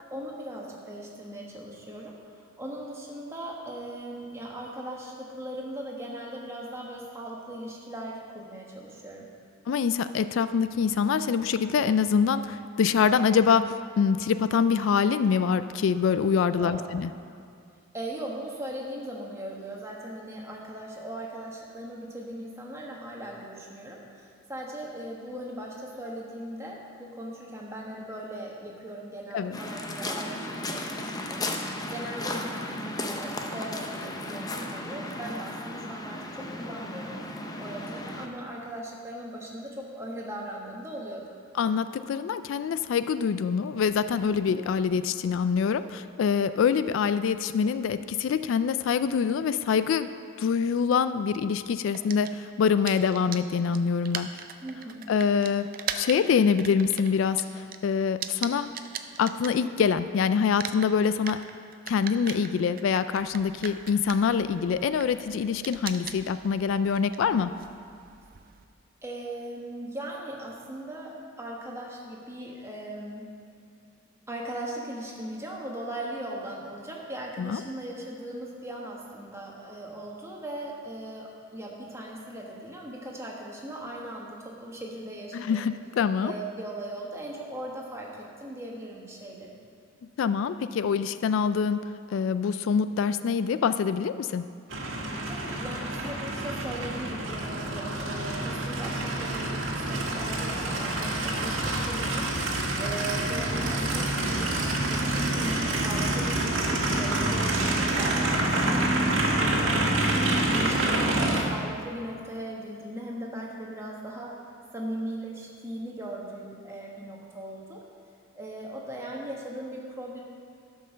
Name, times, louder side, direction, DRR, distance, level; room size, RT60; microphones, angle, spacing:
voice 1, 0.1-9.3 16.5-16.8 17.9-31.4 31.9-37.2 37.6-41.4 54.6-55.1 69.0-73.3 74.3-85.7 86.2-89.6 95.3-110.0 110.5-114.4 114.7-117.8 118.3-120.2, right 1 dB, 15° right, -3 dB, 1.3 m, -39 dB
voice 2, 9.7-17.1 29.3-29.6 41.6-50.1 50.4-54.3 55.1-55.7 56.0-58.7 59.2-61.4 61.9-67.5 77.4-77.6 85.3-86.3 90.2-94.5, left 6 dB, 65° left, 12 dB, 0.3 m, -25 dB
Waves surf, 29.5-38.3, left 1 dB, 20° left, 0.7 m, -35 dB
sound 1, 51.9-60.1 60.4-68.6, right 8 dB, 45° right, 0.5 m, -39 dB
Aircraft, 94.7-111.4, right 1 dB, 65° right, 1.5 m, -27 dB
11.5 x 5.5 x 6.4 m, 2.3 s
head